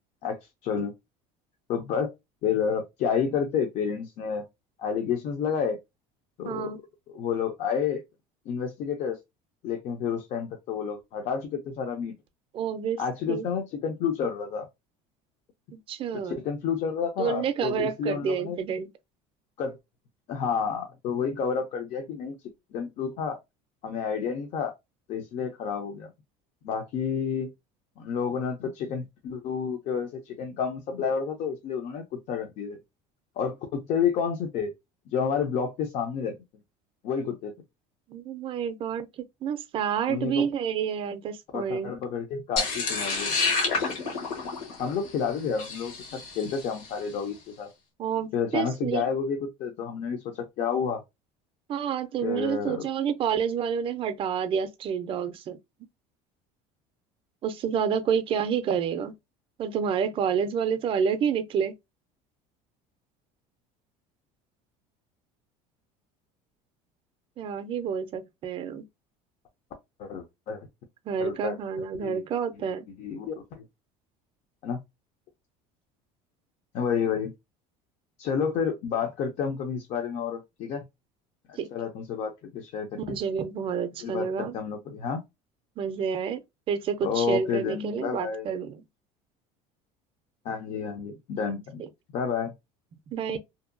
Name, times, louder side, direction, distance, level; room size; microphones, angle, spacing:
voice 1, 0.2-0.9 1.7-2.1 2.4-4.4 4.8-5.8 6.4-6.8 7.1-8.0 8.5-9.2 9.6-12.1 13.0-14.7 16.2-18.6 19.6-19.8 20.3-22.4 22.7-23.4 23.8-24.7 25.1-26.1 26.6-27.5 28.0-32.8 33.4-34.7 35.1-36.3 37.0-37.5 40.1-40.5 41.5-43.3 44.8-47.7 48.3-51.0 52.2-52.9 70.0-70.7 71.2-71.6 72.0-72.2 72.5-72.6 73.0-73.6 74.6-74.8 76.7-77.3 78.2-80.8 81.5-83.2 84.0-85.2 87.0-88.5 90.4-91.8 92.1-92.5, left 6 dB, 50° left, 0.5 m, -30 dB
voice 2, 6.4-6.8 12.5-13.0 13.3-13.5 15.7-16.4 17.2-18.9 38.1-39.1 39.4-41.9 48.0-49.0 51.7-55.6 57.4-59.1 59.6-61.8 67.4-68.8 71.1-72.9 81.6-81.7 83.0-84.5 85.8-86.4 86.7-88.8 91.8-91.9 93.1-93.4, right 7 dB, 35° right, 0.4 m, -29 dB
sound 1, 42.6-46.9, left 4 dB, 75° left, 1.1 m, -29 dB
2.7 x 2.2 x 2.5 m
cardioid pair, 135°, 15 cm